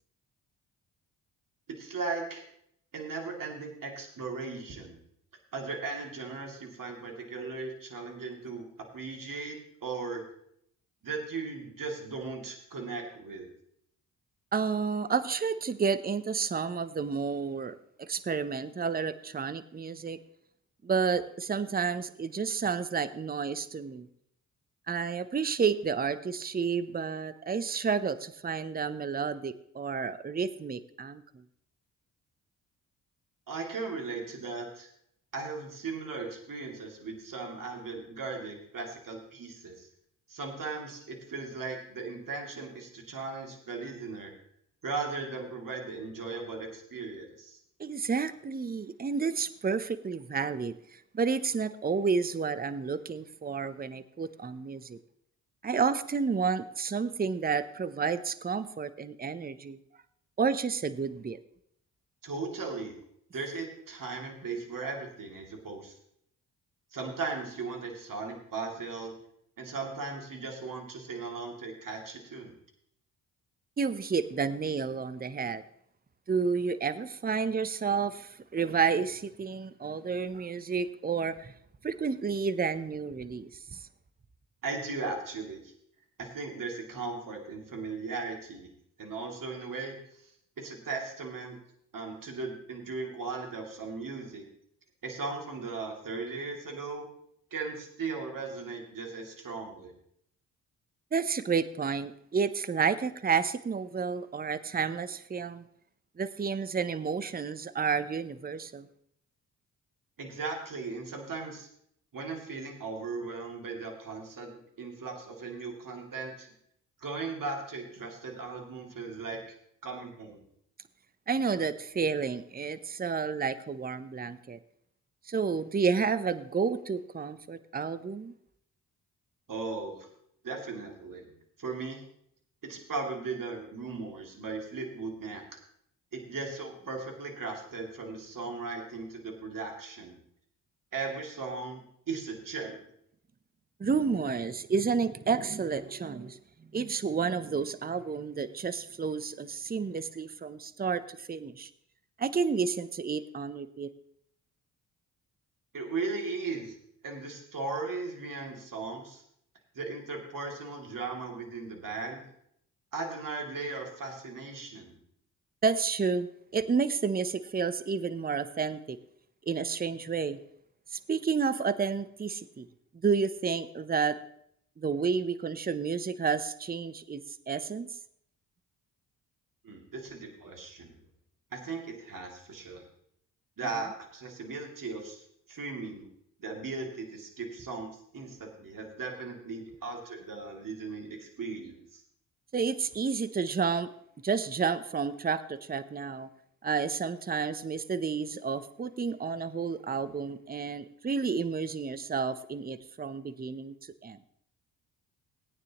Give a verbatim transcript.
It's like a never-ending exploration. Are there any genres you find particularly challenging to appreciate or that you just don't connect with? Uh, I've tried to get into some of the more experimental electronic music, but sometimes it just sounds like noise to me. I appreciate the artistry, but I struggle to find a melodic or rhythmic anchor. I can relate to that. I have similar experiences with some avant-garde classical pieces. Sometimes it feels like the intention is to challenge the listener rather than provide the enjoyable experience. Exactly, and that's perfectly valid, but it's not always what I'm looking for when I put on music. I often want something that provides comfort and energy, or just a good beat. Totally. There's a time and place for everything, I suppose. Sometimes you want a sonic puzzle, and sometimes you just want to sing along to a catchy tune. You've hit the nail on the head. Do you ever find yourself revisiting older music or frequently than new release? I do actually. I think there's a comfort in familiarity, and also in a way, it's a testament um, to the enduring quality of some music. A song from the thirty years ago can still resonate just as strongly. That's a great point. It's like a classic novel or a timeless film. The themes and emotions are universal. Exactly, and sometimes when I'm feeling overwhelmed by the constant influx of a new content, going back to a trusted album feels like coming home. I know that feeling. It's uh, like a warm blanket. So, do you have a go to comfort album? Oh, definitely. For me, it's probably the Rumors by Fleetwood Mac. It's just so perfectly crafted from the songwriting to the production. Every song is a gem. Rumors is an excellent choice. It's one of those albums that just flows uh, seamlessly from start to finish. I can listen to it on repeat. It really is. And the stories behind the songs, the interpersonal drama within the band, add another layer of fascination. That's true. It makes the music feels even more authentic in a strange way. Speaking of authenticity, do you think that the way we consume music has changed its essence? Hmm, that's a deep question. I think it has for sure. The Mhm. accessibility of streaming, the ability to skip songs instantly has definitely altered the listening experience. So it's easy to jump, just jump from track to track now. I sometimes miss the days of putting on a whole album and really immersing yourself in it from beginning to end.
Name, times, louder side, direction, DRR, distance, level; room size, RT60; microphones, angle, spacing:
voice 1, 1.7-2.5 2.9-5.0 5.5-10.2 11.0-13.5 33.5-34.9 35.3-39.9 40.3-44.3 44.8-47.6 62.2-62.9 63.3-66.0 66.9-69.1 69.6-72.5 84.6-85.7 86.2-88.7 89.0-90.3 90.6-91.6 91.9-94.5 95.0-97.1 97.5-99.9 110.2-111.7 112.1-116.5 117.0-119.4 119.8-120.4 129.5-130.1 130.4-131.3 131.6-132.0 132.6-135.6 136.1-140.2 140.9-142.8 155.7-156.7 157.0-159.2 159.7-162.2 162.9-164.9 179.6-180.9 181.5-182.9 183.6-186.1 186.4-192.0, right 4 dB, 45° right, 2 dB, 2.7 m, -37 dB
voice 2, 14.5-20.2 20.8-24.1 24.9-31.4 47.8-55.0 55.6-59.8 60.4-61.4 73.8-75.6 76.3-81.5 81.8-83.8 101.1-105.6 106.2-108.9 121.3-124.6 125.3-128.3 143.8-146.4 146.7-151.7 152.2-153.9 165.6-166.3 166.5-169.0 169.5-170.4 170.9-172.7 173.0-174.2 174.8-177.9 192.5-193.9 194.2-196.3 196.6-203.7 204.0-204.2, right 5 dB, 20° right, 14 dB, 0.8 m, -30 dB
18.0 x 9.2 x 3.0 m, 0.69 s
hypercardioid pair, 45°, 44 cm